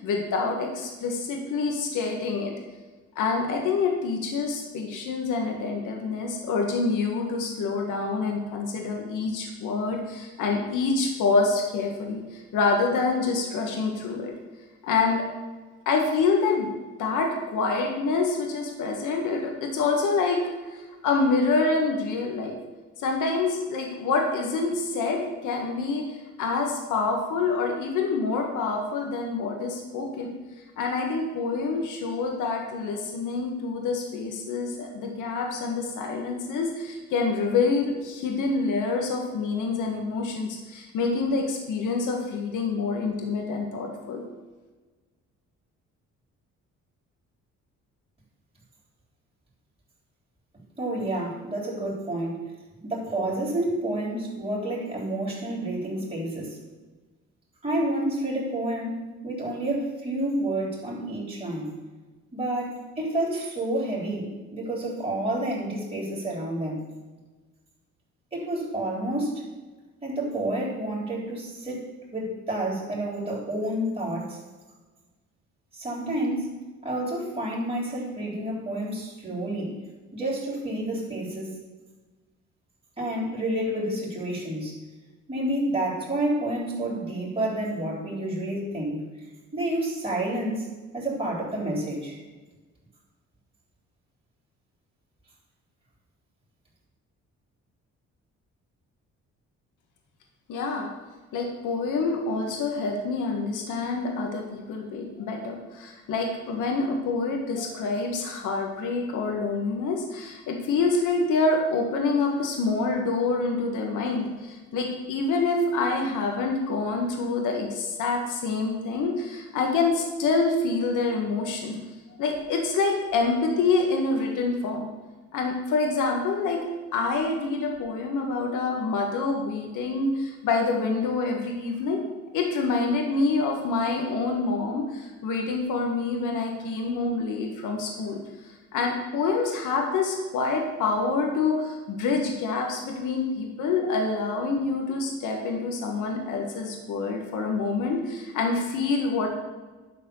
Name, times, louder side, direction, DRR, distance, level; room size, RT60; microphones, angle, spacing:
voice 1, 0.0-2.5 3.1-14.3 14.8-15.2 15.8-16.7 17.0-22.6 23.0-26.0 26.4-30.3 30.8-44.2 100.5-100.9 101.3-121.8 122.2-124.9 125.3-126.6 126.9-138.2 138.7-149.3, left 4 dB, 85° left, 1 dB, 1.6 m, -26 dB
voice 2, 50.8-56.6 57.6-61.8 62.3-66.9 68.3-69.4 70.0-74.4 75.7-76.5 76.8-79.8 80.1-81.6 83.0-84.8 85.3-89.0 89.5-90.7 90.9-92.2, right 1 dB, 20° right, -5 dB, 3.6 m, -29 dB
11.0 x 4.3 x 7.0 m, 1.3 s
cardioid pair, 90°, 30 cm